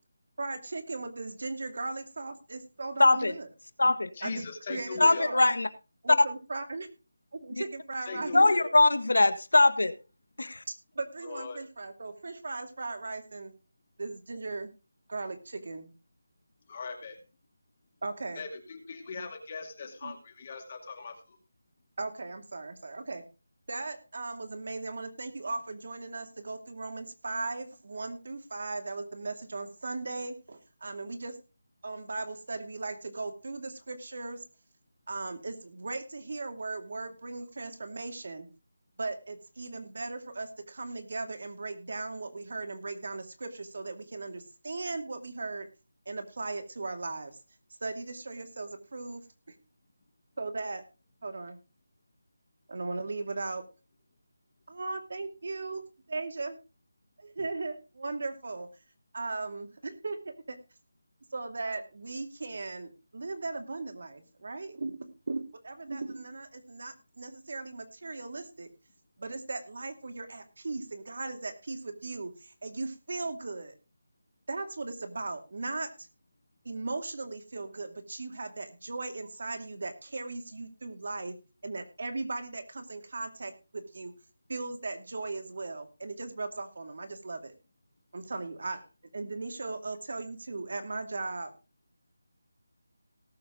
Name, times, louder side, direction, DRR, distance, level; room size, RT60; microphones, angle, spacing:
voice 1, 0.4-3.5 4.2-4.4 4.7-5.4 6.0-6.9 7.3-8.4 10.7-13.5 14.0-14.7 15.1-15.9 18.0-18.4 20.0-20.1 22.0-23.2 23.7-31.4 31.8-34.4 35.1-38.5 39.0-45.7 46.1-47.4 47.8-49.2 50.4-50.8 51.2-51.6 52.7-53.6 54.7-55.8 56.1-56.6 57.2-58.7 59.1-60.6 61.3-68.7 69.2-73.7 74.5-76.1 76.6-81.4 81.6-84.1 84.5-87.5 88.1-88.8 89.1-91.5, right 3 dB, 50° right, 6 dB, 2.5 m, -37 dB
voice 2, 3.0-3.3 3.8-4.1 5.0-5.7 6.1-6.2 7.6-7.7 8.3-9.9 10.4-10.6, left 2 dB, 85° left, 12 dB, 1.6 m, -22 dB
voice 3, 4.1-5.3 8.1-8.7 11.2-11.6 16.7-17.2 18.3-21.4, left 4 dB, 25° left, 4 dB, 2.2 m, -39 dB
18.5 x 7.0 x 3.9 m, 0.31 s
figure-of-eight pair, 175°, 0 cm